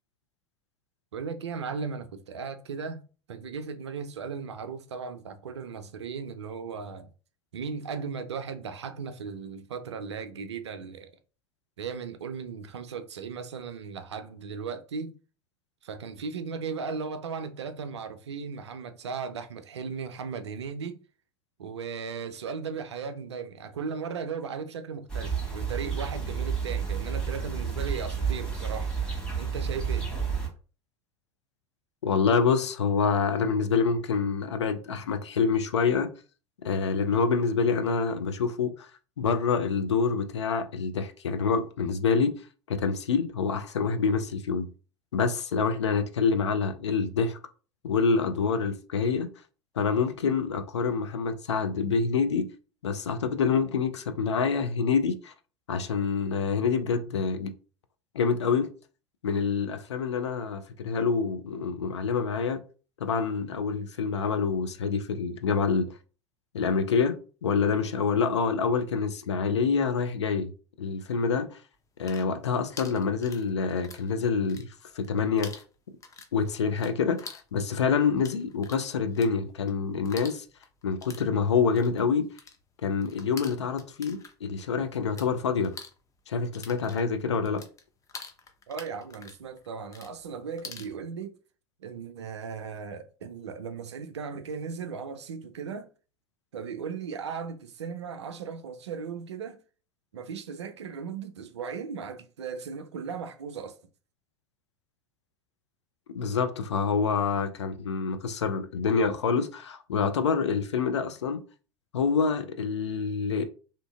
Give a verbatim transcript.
بقول لك ايه يا معلم، انا كنت قاعد كده فجه في دماغي السؤال المعروف طبعا بتاع كل المصريين اللي هو مين اجمد واحد ضحكنا في الفتره اللي هي الجديده اللي اللي هي من قول من خمسة وتسعين مثلا لحد دلوقتي. فكان في في دماغي بقى اللي هو طبعا الثلاثه المعروفين محمد سعد، احمد حلمي، ومحمد هنيدي. والسؤال ده بيحيرني دايما، يعني كل مره اجاوب عليه بشكل مختلف بطريق واحد غير التاني، لان انا الثلاثه بالنسبه لي اساطير بصراحه. انت شايف ايه؟ والله بص، هو انا بالنسبه لي ممكن ابعد احمد حلمي شويه. آه لان هو بالنسبه لي انا بشوفه بره الدور بتاع الضحك. يعني هو بالنسبه لي كتمثيل هو احسن واحد بيمثل فيهم. بس لو احنا هنتكلم على الضحك والادوار الفكاهيه، فانا ممكن اقارن محمد سعد بهنيدي. بس اعتقد ان ممكن يكسب معايا هنيدي، عشان آه، هنيدي بجد جامد قوي. من الافلام اللي انا فاكرها له ومعلمه معايا، طبعا اول فيلم عمله صعيدي في الجامعه ال- الامريكيه. ولا ده مش اول؟ لا، اه الاول كان اسماعيليه رايح جاي. الفيلم ده آه وقتها اصلا لما نزل آه كان نزل في تمانية وتسعين حاجه كده. بس فعلا نزل وكسر الدنيا. كان الناس من كتر ما هو جامد قوي، كان اليوم اللي اتعرض فيه الشوارع كان يعتبر فاضيه. مش عارف انت سمعت عن حاجه زي كده ولا لا؟ اه يا عم انا سمعت طبعا. انا اصلا ابويا كان بيقول لي ان آه، ال- لما صعيدي في الجامعه الامريكيه نزل وعمل صيت وكده، فبيقول لي قعدت السينما عشرة خمستاشر يوم كده، مفيش تذاكر لمده اسبوعين، مع السينمات كلها محجوزه اصلا. بالظبط. فهو كان مكسر الدنيا خالص. ويعتبر الفيلم ده اصلا هو اللي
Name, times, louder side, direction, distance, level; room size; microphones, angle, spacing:
voice 1, 1.1-3.0 3.3-7.1 7.5-11.1 11.8-15.1 15.8-21.0 21.6-28.9 29.4-30.1 88.7-91.4 91.8-95.9 96.5-99.6 100.1-103.8, right 5 dB, 75° right, 0.4 m, -37 dB
sound 1, 25.1-30.5, right 6 dB, 5° left, 1.2 m, -30 dB
voice 2, 32.0-36.1 36.6-38.9 39.2-42.4 42.7-44.7 45.1-47.4 47.8-49.3 49.8-52.5 52.8-55.3 55.7-57.5 58.1-58.7 59.2-62.6 63.0-66.0 66.5-70.5 70.8-71.6 72.0-75.6 76.3-80.5 80.8-82.3 82.8-85.7 86.3-87.6 106.1-111.4 111.9-113.5, left 5 dB, 75° left, 0.4 m, -26 dB
sound 2, 71.8-74.1 74.4-75.1 75.4-85.3 85.6-90.9, left 4 dB, 20° left, 0.5 m, -46 dB
2.7 x 2.6 x 2.2 m
figure-of-eight pair, 75°, 15 cm